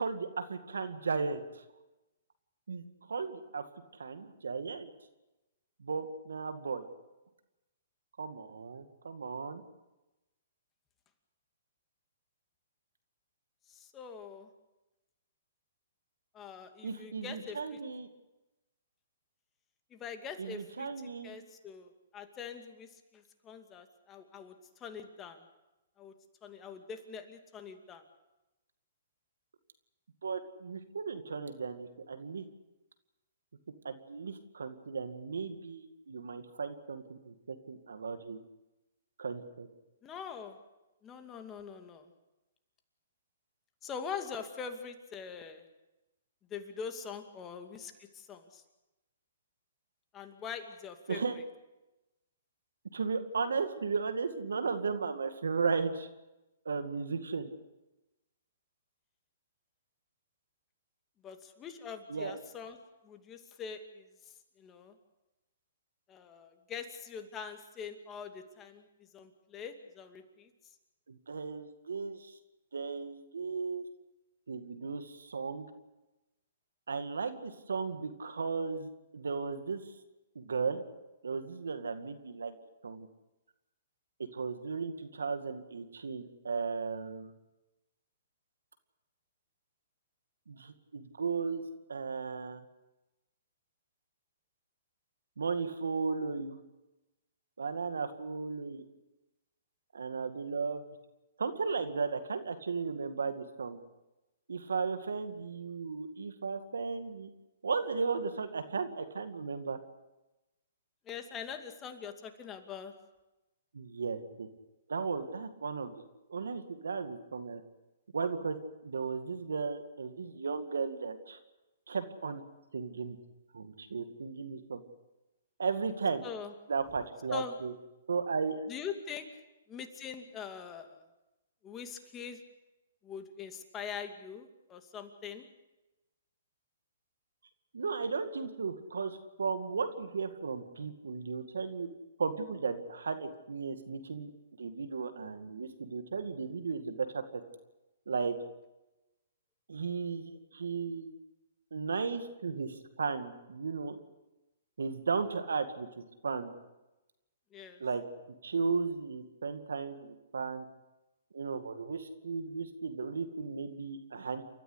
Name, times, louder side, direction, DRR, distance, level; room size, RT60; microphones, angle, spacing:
voice 1, 0.0-1.6 2.7-4.9 5.8-6.9 8.2-9.6 16.8-18.1 20.4-21.3 30.2-32.5 33.8-38.4 39.2-39.7 51.1-51.4 52.9-56.1 56.7-57.5 62.1-62.4 71.1-72.4 72.7-73.9 74.5-75.7 76.9-79.8 80.4-80.8 81.2-82.5 82.8-83.1 84.2-87.3 90.5-92.6 95.4-96.6 97.6-98.8 99.9-100.8 101.4-103.8 104.5-107.3 107.6-109.8 113.7-114.5 114.9-115.9 116.3-117.6 118.1-118.6 118.8-121.4 121.9-122.4 122.7-123.2 123.5-124.8 125.6-126.2 126.7-127.7 128.1-128.7 137.7-141.9 142.2-144.3 144.6-147.4 148.1-148.4 149.7-151.1 151.7-154.0 154.8-155.9 156.2-156.5 157.8-158.0 158.4-160.7 161.3-164.4, right 5 dB, 85° right, 9 dB, 2.1 m, -35 dB
voice 2, 13.7-14.5 16.3-17.8 19.9-20.9 21.2-24.5 24.8-25.4 26.0-26.1 26.4-28.0 40.0-40.6 41.0-42.1 43.8-45.7 46.5-48.6 50.1-51.2 61.2-62.8 63.0-64.1 64.6-65.0 66.1-68.9 69.1-70.5 111.1-112.9 126.2-126.5 127.3-127.5 128.7-129.3 129.7-131.0 131.6-132.4 133.0-135.5 157.5-157.8, left 6 dB, 20° left, 6 dB, 2.4 m, -43 dB
29.0 x 14.0 x 8.1 m, 1.0 s
hypercardioid pair, 135°, 0 cm